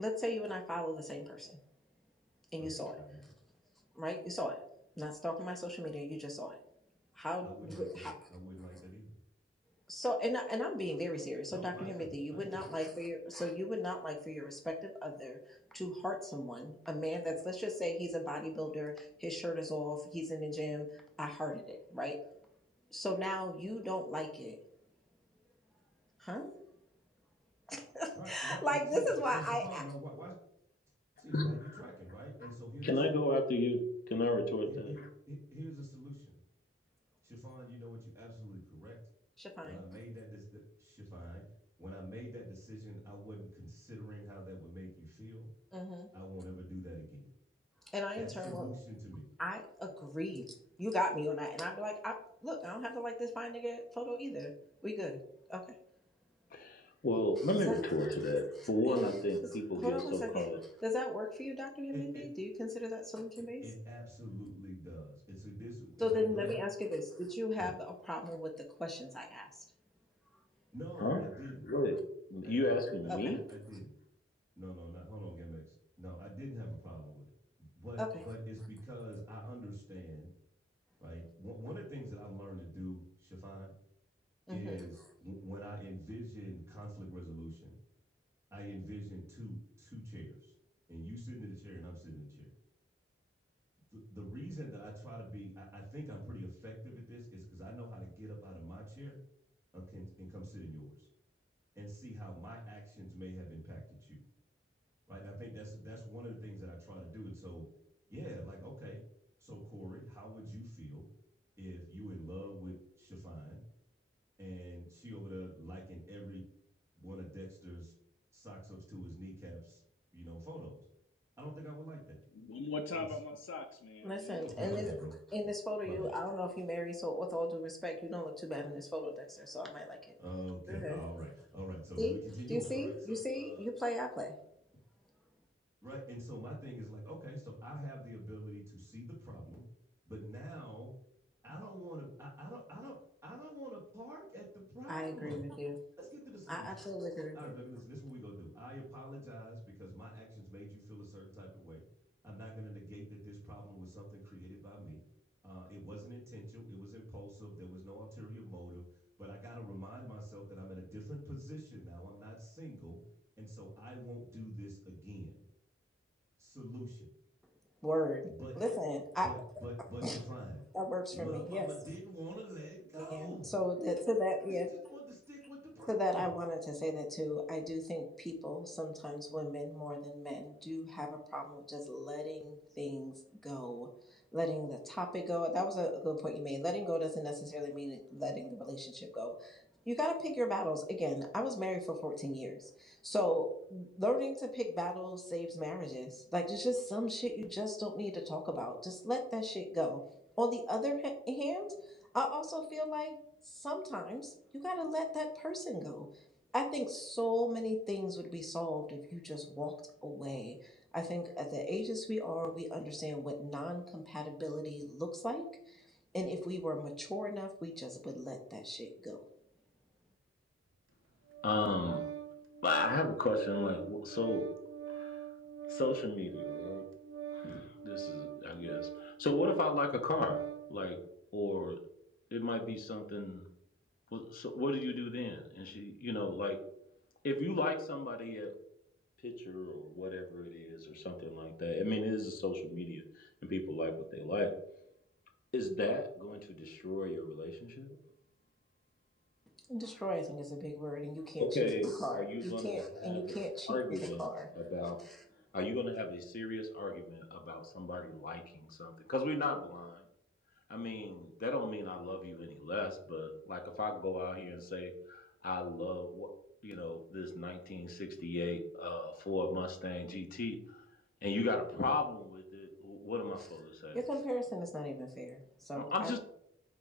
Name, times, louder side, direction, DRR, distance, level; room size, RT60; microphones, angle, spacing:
voice 1, 0.0-1.6 2.5-3.0 4.0-4.6 5.0-6.5 7.2-8.1 9.9-22.2 22.9-24.6 26.2-26.5 27.7-29.8 39.4-39.8 45.7-46.1 47.9-48.7 49.4-54.5 54.8-55.2 55.5-55.8 57.6-57.8 58.9-59.2 59.8-60.5 60.8-63.6 66.0-68.5 68.8-69.6 73.1-73.3 78.0-78.1 84.5-84.8 124.0-124.9 125.3-130.0 130.7-131.0 132.0-132.2 132.5-134.4 144.9-145.8 146.5-147.5 167.8-169.3 170.0-170.2 170.7-171.7 173.0-174.7 175.9-183.1 183.4-200.0 200.4-203.2 203.4-206.2 206.5-209.7 210.0-215.9 216.1-219.2 249.7-254.5 255.0-255.2 273.9-276.2, left 1 dB, ahead, 1 dB, 0.4 m, -37 dB
voice 2, 2.6-3.2 7.4-9.1 11.5-12.6 28.1-30.4 31.2-33.1 34.6-36.3 37.2-39.0 39.6-41.4 41.8-45.5 46.1-47.3 48.2-49.3 61.9-62.2 63.6-66.6 67.6-67.7 70.7-71.7 72.4-72.7 73.0-73.9 74.6-77.3 77.6-80.3 81.0-83.7 84.5-87.8 88.5-90.5 90.9-92.5 93.9-99.2 99.7-101.1 101.7-104.2 105.1-107.7 108.1-109.0 109.4-111.1 111.6-113.6 114.4-116.4 117.0-117.9 118.3-119.8 120.1-120.9 121.4-122.2 122.9-123.1 124.4-125.1 125.8-126.1 130.2-133.7 135.8-139.7 140.1-140.9 141.4-143.0 143.2-145.5 146.0-146.8 147.3-151.9 152.2-155.0 155.4-158.9 159.2-163.0 163.4-165.4 166.4-167.1 168.3-168.5 169.2-170.6 171.1-173.5 174.5-176.3, equal, 15° right, -4 dB, 1.2 m, -47 dB
voice 3, 32.8-33.8 34.1-34.9 56.5-60.6 71.0-71.2 71.7-72.0 72.3-73.4 221.4-222.0 222.6-224.4 224.9-225.1 225.7-226.8 227.3-230.4 230.7-231.0 231.3-231.8 232.3-233.4 234.1-236.6 237.2-238.5 239.2-244.5 245.5-248.0 251.4-253.4 253.7-254.3 254.6-255.0 255.5-260.0 260.7-266.3 266.6-270.8 271.2-274.0 275.8-276.2, left 2 dB, 45° left, 5 dB, 0.6 m, -35 dB
voice 4, 122.4-124.8, left 3 dB, 85° left, 5 dB, 0.4 m, -42 dB
Organ, 221.3-230.7, right 11 dB, 80° right, 0.5 m, -43 dB
3.8 x 2.6 x 4.6 m, 0.72 s
head